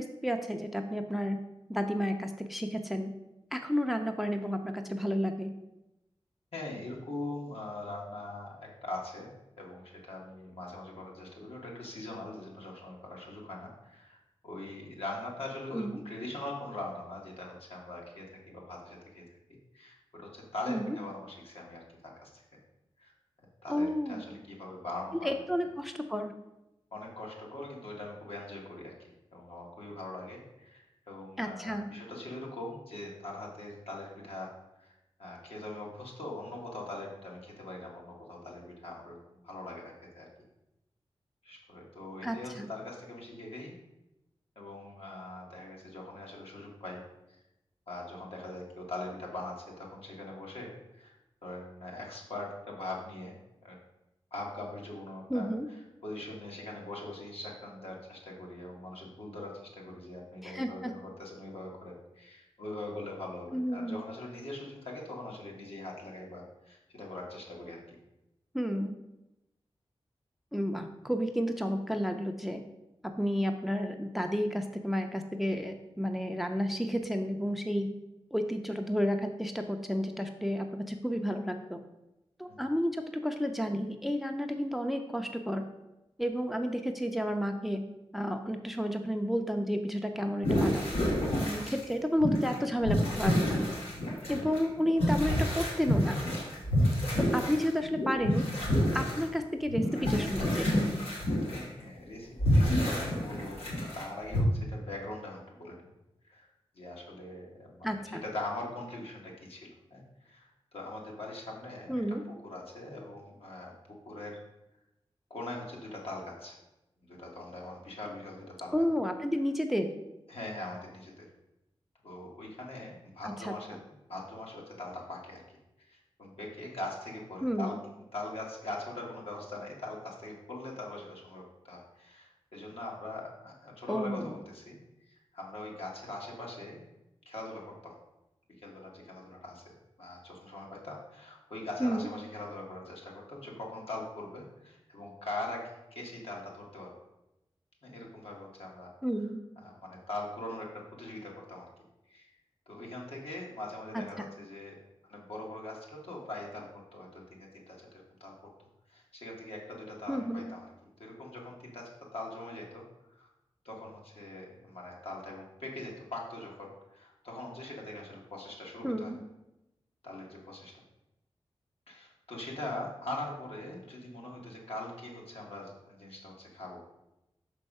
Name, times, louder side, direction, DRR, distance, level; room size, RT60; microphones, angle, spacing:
voice 1, 0.0-1.4 1.7-3.1 3.5-5.5 15.7-16.0 20.7-21.0 23.7-24.2 25.2-26.3 31.4-31.9 42.2-42.7 55.3-55.7 60.4-60.9 63.5-64.0 68.5-68.9 70.5-72.6 73.2-77.9 78.3-81.8 82.4-85.7 86.2-87.8 88.1-90.9 91.4-93.6 94.3-96.2 97.3-98.5 98.9-100.7 107.8-108.2 111.9-112.2 118.7-119.9 123.2-123.5 127.4-127.7 133.9-134.3 141.8-142.1 149.0-149.4 153.9-154.3 160.1-160.5 168.8-169.2, equal, ahead, 5 dB, 0.6 m, -31 dB
voice 2, 6.5-9.3 9.6-14.2 14.4-19.2 19.7-22.4 23.0-23.1 23.6-25.4 26.9-28.9 29.3-34.5 34.8-39.2 39.4-40.3 41.4-43.7 44.6-47.0 47.9-51.1 51.4-53.4 53.6-53.8 54.3-67.8 82.5-82.6 96.8-96.9 101.5-105.9 106.2-106.5 106.7-112.0 112.4-113.7 114.0-114.4 115.3-116.6 117.1-118.9 120.3-121.3 122.0-123.8 124.1-125.4 125.8-127.7 128.1-134.8 135.1-136.8 137.3-137.9 138.6-139.7 140.0-145.6 145.9-146.9 147.8-148.9 149.6-151.7 152.1-152.3 152.7-154.8 155.1-156.7 156.9-158.3 158.9-160.7 161.0-163.3 163.6-169.1 170.0-170.7 171.9-176.8, left 2 dB, 70° left, -2 dB, 1.9 m, -42 dB
sound 1, 90.4-91.8 92.2-92.6 92.8-99.2 99.6-101.6 102.2-104.0 104.3-104.4, equal, 90° left, 2.4 m, -28 dB
6.1 x 4.7 x 5.4 m, 0.92 s
wide cardioid pair, 90°, 10 cm